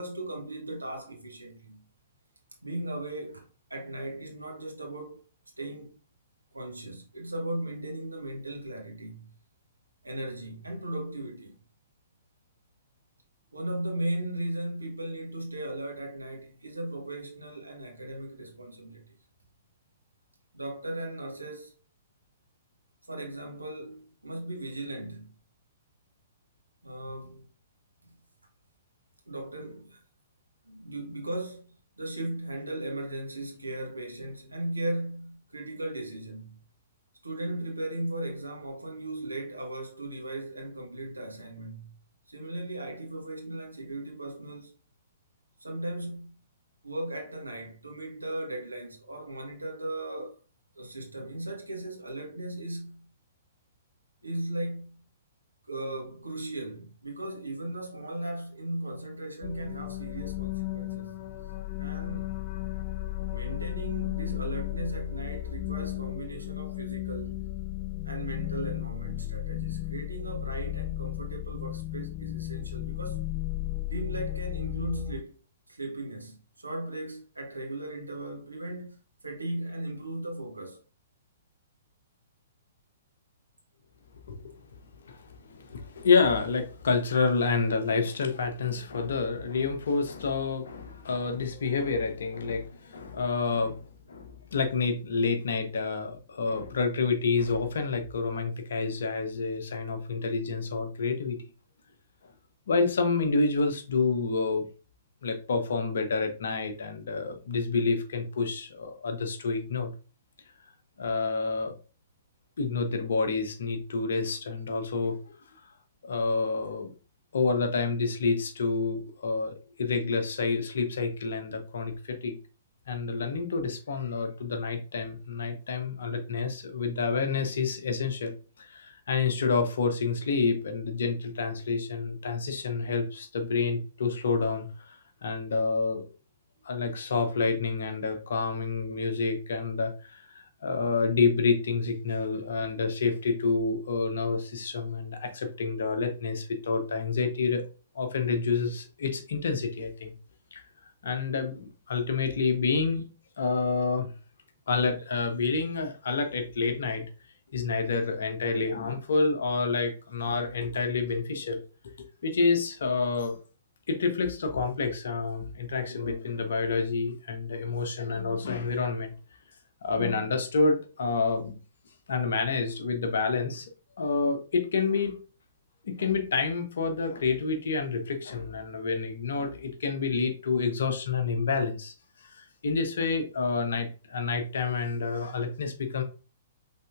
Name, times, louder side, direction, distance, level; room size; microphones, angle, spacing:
voice 1, 0.0-1.8 2.6-5.2 5.6-6.0 6.5-9.3 10.0-11.6 13.5-19.1 20.5-21.7 23.0-25.3 26.8-27.5 28.0-28.1 29.3-30.0 30.6-36.6 37.2-41.9 42.3-44.7 45.6-46.4 46.8-50.4 50.7-53.1 54.2-55.0 55.6-61.1 61.8-62.2 63.3-67.5 68.0-73.3 73.8-75.4 75.7-79.0 79.2-80.8, right 1 dB, 80° right, 1.3 m, -37 dB
sound 1, 59.4-75.2, left 17 dB, 25° left, 0.4 m, -34 dB
voice 2, 85.0-101.4 102.7-104.6 105.2-109.9 111.0-111.8 112.6-115.3 116.0-116.9 117.3-122.4 122.9-136.0 136.6-147.6 147.9-150.1 150.5-150.6 151.0-153.1 153.4-154.1 154.7-157.1 157.5-161.6 162.0-163.4 163.9-169.1 169.8-171.5 172.1-173.7 174.0-175.2 175.8-181.9 182.2-186.0, left 4 dB, 60° left, 0.8 m, -28 dB
5.2 x 3.5 x 2.4 m
figure-of-eight pair, 115°, 0 cm